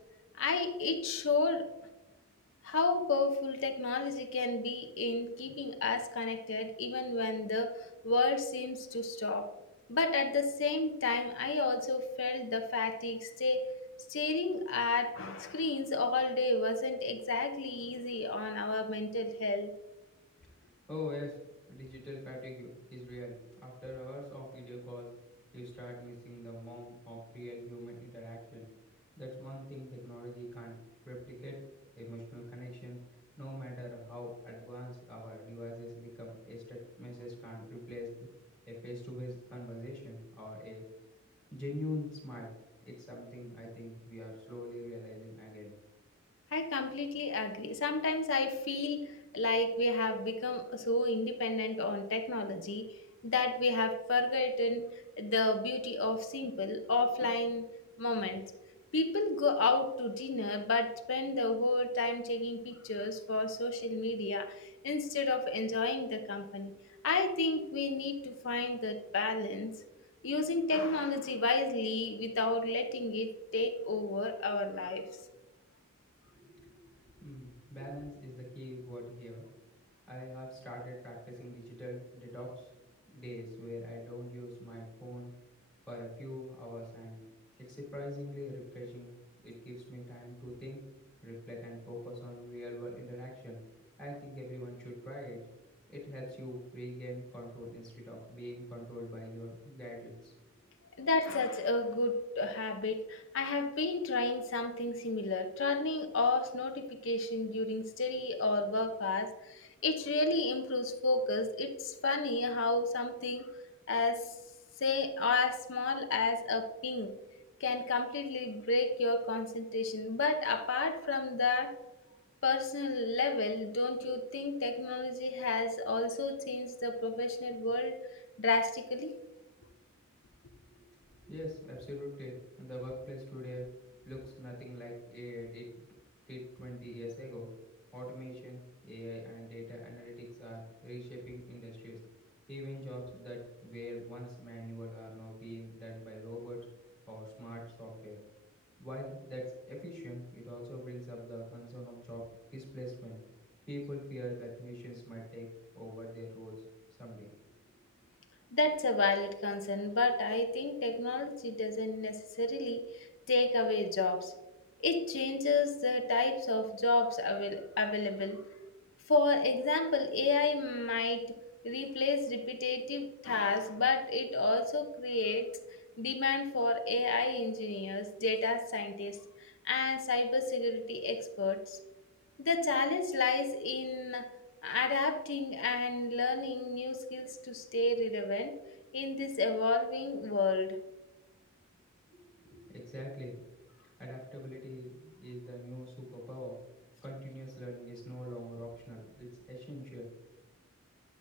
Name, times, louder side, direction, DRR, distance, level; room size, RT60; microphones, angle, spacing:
voice 1, 0.4-1.7 2.6-7.7 8.0-9.5 9.9-13.7 14.1-19.7 46.5-52.9 53.2-54.8 55.2-57.6 58.0-58.4 58.9-66.7 67.0-69.7 70.2-75.0 101.0-113.5 113.9-114.3 114.8-117.1 117.6-121.7 122.4-128.0 128.4-129.1 158.5-164.3 164.8-168.4 169.1-171.4 171.6-175.5 176.0-179.2 179.6-181.8 182.4-184.3 184.6-188.5 188.9-190.8, left 3 dB, 60° left, 6 dB, 0.7 m, -31 dB
voice 2, 20.6-21.4 21.7-25.1 25.5-28.7 29.1-31.5 32.0-33.0 33.4-38.1 38.7-40.8 41.5-42.5 42.8-45.8 76.3-79.4 80.1-82.7 83.1-85.3 85.9-87.2 87.6-89.1 89.4-90.8 91.2-93.6 94.0-95.4 95.9-100.3 131.2-133.7 134.0-135.7 136.3-137.5 137.9-138.6 138.9-142.0 142.5-146.6 147.1-148.2 148.8-152.2 152.5-153.2 153.7-155.5 155.7-156.6 157.0-157.3 192.4-193.4 194.0-196.6 197.0-200.0, equal, 5° left, -6 dB, 2.9 m, -44 dB
10.5 x 6.2 x 2.6 m, 1.0 s
head